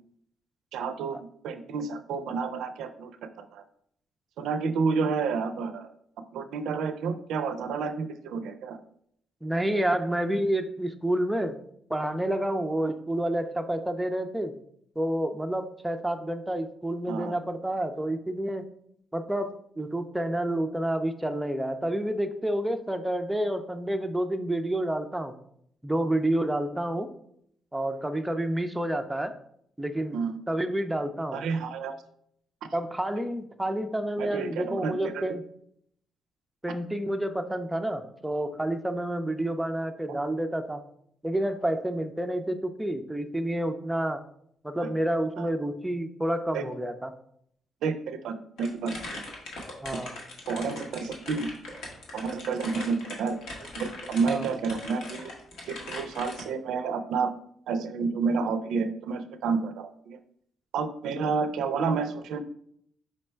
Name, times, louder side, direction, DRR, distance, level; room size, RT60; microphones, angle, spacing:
voice 1, 0.7-3.1 3.4-3.6 4.4-5.9 6.3-8.8 17.1-17.3 30.1-30.4 31.3-31.9 34.2-35.2 40.1-40.2 44.8-44.9 45.4-45.5 46.5-46.6 47.8-49.2 49.9-50.0 50.5-51.5 52.1-53.4 53.8-55.3 55.7-57.3 57.7-60.2 60.7-62.4, right 5 dB, 85° right, 9 dB, 0.4 m, -30 dB
voice 2, 9.4-11.6 11.9-14.5 15.0-18.6 19.1-25.4 25.8-27.1 27.7-29.3 29.8-30.2 30.5-31.4 32.7-35.4 36.6-40.8 41.2-44.2 44.6-47.1 49.8-50.1 54.3-54.6, right 1 dB, 5° right, 6 dB, 0.4 m, -29 dB
sound 1, 48.6-56.4, left 2 dB, 90° left, 1.1 m, -40 dB
4.9 x 2.1 x 4.4 m, 0.68 s
cardioid pair, 110°, 0 cm